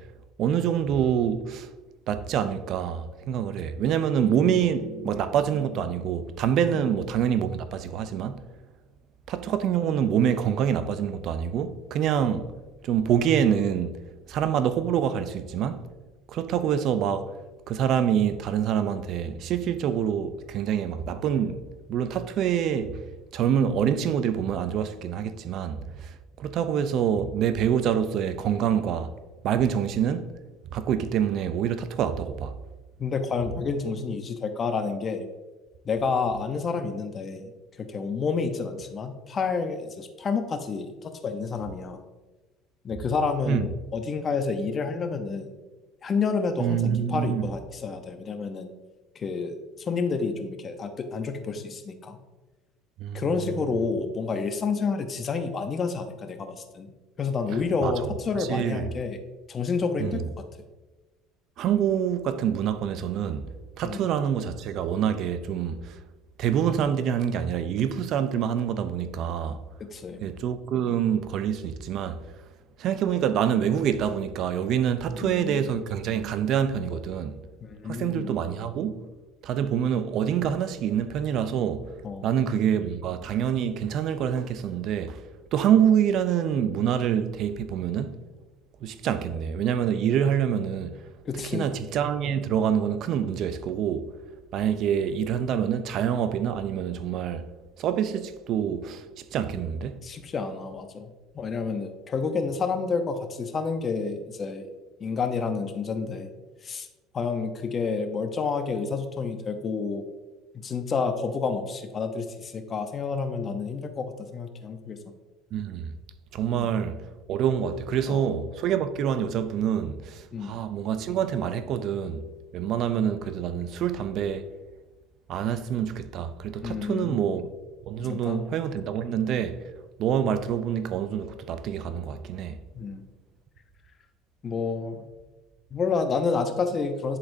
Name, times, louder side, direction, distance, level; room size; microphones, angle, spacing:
voice 1, 0.4-1.7 2.1-8.4 9.3-12.5 12.8-14.0 14.3-15.9 16.3-17.3 17.7-23.0 23.3-26.1 26.4-29.1 29.4-30.3 30.7-32.6 43.5-43.6 46.6-47.5 53.0-53.2 57.8-58.1 58.4-58.8 60.0-60.2 61.6-63.5 63.8-65.9 66.4-69.6 70.2-72.2 72.8-77.4 77.8-79.0 79.4-81.9 82.2-85.2 85.5-88.1 88.8-91.0 91.4-94.1 94.5-97.5 97.8-100.0 115.5-115.9 116.3-117.0 117.3-122.2 122.5-124.5 125.3-127.5 127.9-129.6 130.0-132.6, right 8 dB, 55° right, 0.5 m, -26 dB
voice 2, 33.0-35.3 35.8-37.4 37.8-42.0 42.8-45.5 46.0-48.7 49.1-52.2 53.1-56.9 57.2-59.2 59.5-60.2 63.8-64.1 69.8-70.3 75.2-75.7 77.6-78.3 82.0-82.3 91.2-91.7 100.0-104.7 105.0-106.3 106.6-106.9 107.1-110.1 110.6-115.0 116.5-116.7 118.1-118.3 120.3-120.6 126.6-127.4 128.0-128.4 132.7-133.0 134.4-135.0 135.7-137.2, left 4 dB, 35° left, 0.7 m, -29 dB
10.5 x 4.1 x 2.7 m
supercardioid pair, 115°, 0 cm